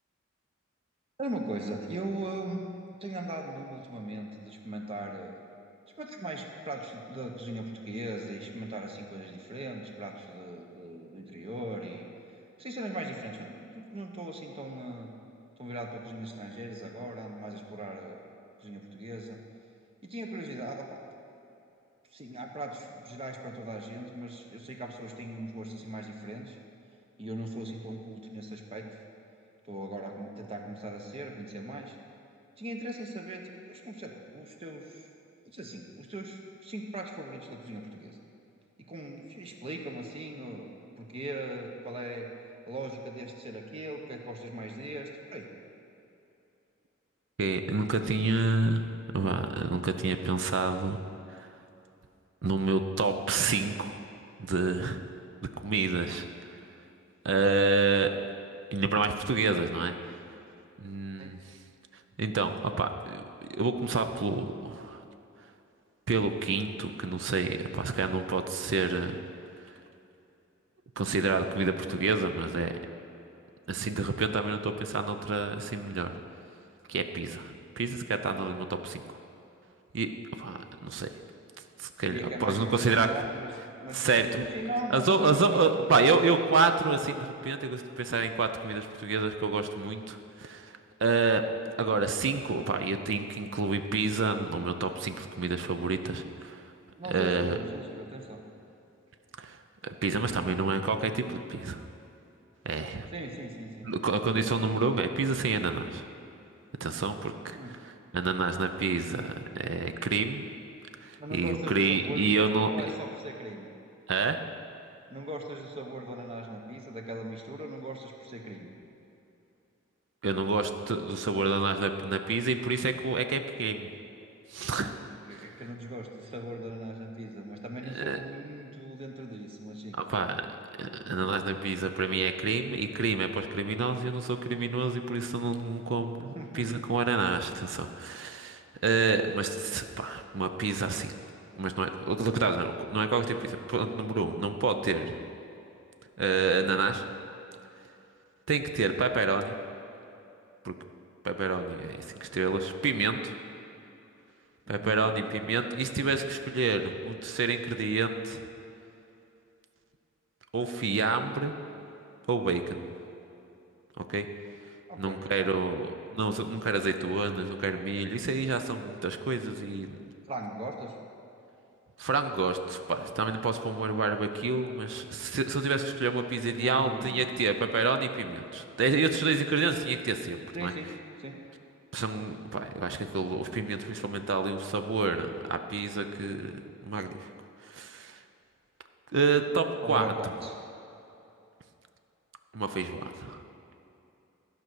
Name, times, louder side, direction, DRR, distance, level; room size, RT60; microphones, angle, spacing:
voice 1, 1.2-2.7 3.0-5.4 6.0-12.1 12.6-15.2 15.6-18.2 18.6-19.4 20.0-21.0 22.1-26.6 27.2-28.9 29.7-32.0 32.6-35.1 35.4-38.2 38.9-42.3 42.7-45.5 61.2-61.3 82.0-83.5 83.8-85.6 85.9-86.0 97.0-98.4 103.1-103.9 107.5-107.7 111.2-113.7 115.1-118.7 124.9-125.0 125.3-130.0 136.2-136.9 154.8-155.7 164.9-165.5 170.3-171.0 176.6-177.3 180.5-180.9 181.2-181.4 189.8-190.5, right 1 dB, 30° right, 3 dB, 0.9 m, -39 dB
voice 2, 47.4-51.0 51.3-51.5 52.4-54.0 54.4-55.0 55.6-56.3 57.2-58.1 58.7-59.9 60.8-61.4 62.2-65.0 66.1-69.2 71.0-72.7 73.7-76.1 76.9-79.0 79.9-80.1 80.4-81.1 81.8-83.1 83.9-84.4 84.9-90.7 91.0-91.4 91.8-96.6 97.1-97.6 99.4-99.6 99.8-101.8 102.6-103.1 103.8-106.1 106.8-107.6 108.1-110.4 111.0-112.7 114.1-114.4 120.2-123.9 124.5-124.9 125.3-125.5 127.9-128.2 130.0-130.4 130.8-141.1 141.6-145.2 146.2-147.0 148.5-149.5 150.6-150.7 151.2-153.3 154.7-158.5 160.5-161.5 162.3-162.8 164.0-164.3 165.0-170.0 172.0-180.7 181.9-186.6 186.8-187.3 187.6-188.2 189.1-190.3 192.5-193.4, right 4 dB, 70° right, 9 dB, 0.5 m, -29 dB
12.5 x 5.2 x 6.2 m, 2.8 s
head